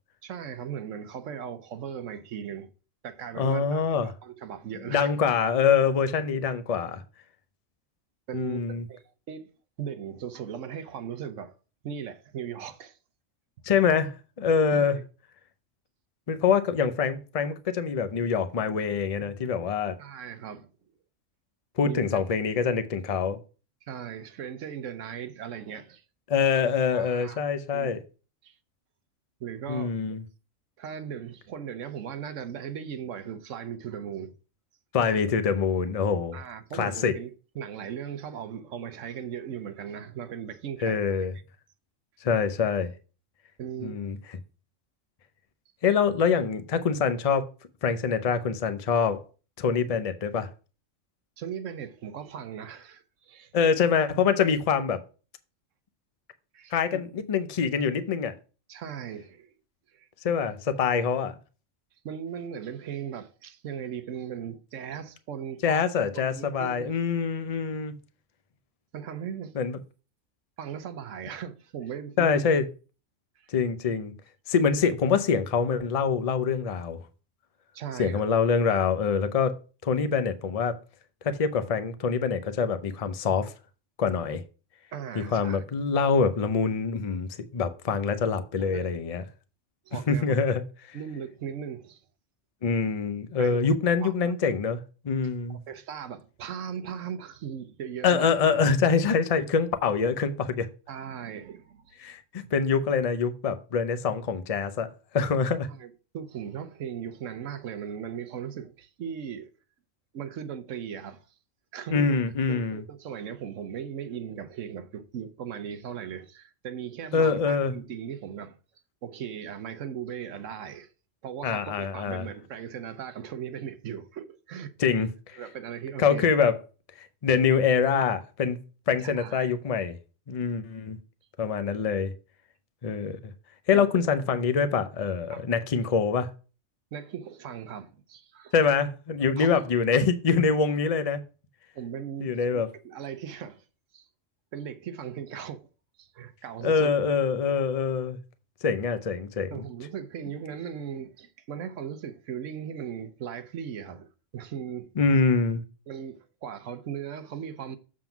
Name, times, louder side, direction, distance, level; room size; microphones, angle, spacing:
voice 1, 0.2-2.7 3.0-5.1 6.3-6.5 8.3-8.6 8.9-9.5 9.8-11.5 11.8-13.0 14.7-15.0 20.0-20.7 21.8-22.0 22.3-22.6 23.8-26.0 26.9-27.4 27.7-28.0 28.4-28.6 29.4-29.9 30.8-34.3 36.3-41.0 43.6-44.0 51.4-53.5 56.5-57.1 58.7-59.5 59.9-60.1 62.0-65.8 66.2-67.0 68.9-69.6 70.6-72.4 73.4-73.5 77.7-78.3 84.9-85.6 88.6-89.1 89.9-90.3 90.9-92.0 93.4-94.3 95.5-98.3 100.9-101.9 102.4-102.5 105.7-109.5 110.1-111.2 111.7-112.2 112.5-118.6 119.0-120.9 121.2-124.7 125.4-126.3 129.0-129.5 133.7-133.9 135.3-135.4 136.9-138.5 139.4-139.5 141.7-143.6 143.9-144.1 144.5-145.7 146.0-146.9 149.5-154.1 154.3-154.9 155.9-157.8, right 8 dB, 75° right, 1.1 m, -38 dB
voice 2, 3.3-4.1 4.9-7.0 8.3-8.9 13.6-15.0 16.3-20.0 21.8-23.4 26.3-28.0 29.7-30.2 34.9-36.4 36.7-37.1 40.8-41.3 42.2-42.9 43.8-44.2 45.8-47.5 47.8-49.2 49.6-50.5 53.5-55.0 56.7-58.3 60.2-61.3 65.6-67.9 69.5-69.8 72.2-72.6 73.5-74.1 74.5-77.0 78.0-79.6 79.8-80.7 81.2-83.5 84.0-84.4 85.1-89.2 90.1-90.6 92.6-94.8 95.0-95.6 98.0-100.7 102.0-104.9 105.1-105.7 111.9-112.8 117.1-117.7 121.4-122.3 124.8-125.4 126.0-126.6 127.2-128.6 128.9-130.0 130.3-131.0 131.4-132.1 132.8-133.2 133.7-136.3 138.5-141.2 142.2-142.7 146.6-148.2 148.6-149.6 155.0-155.6, left 6 dB, 40° left, 0.6 m, -25 dB
7.4 x 3.8 x 5.8 m
omnidirectional pair, 1.3 m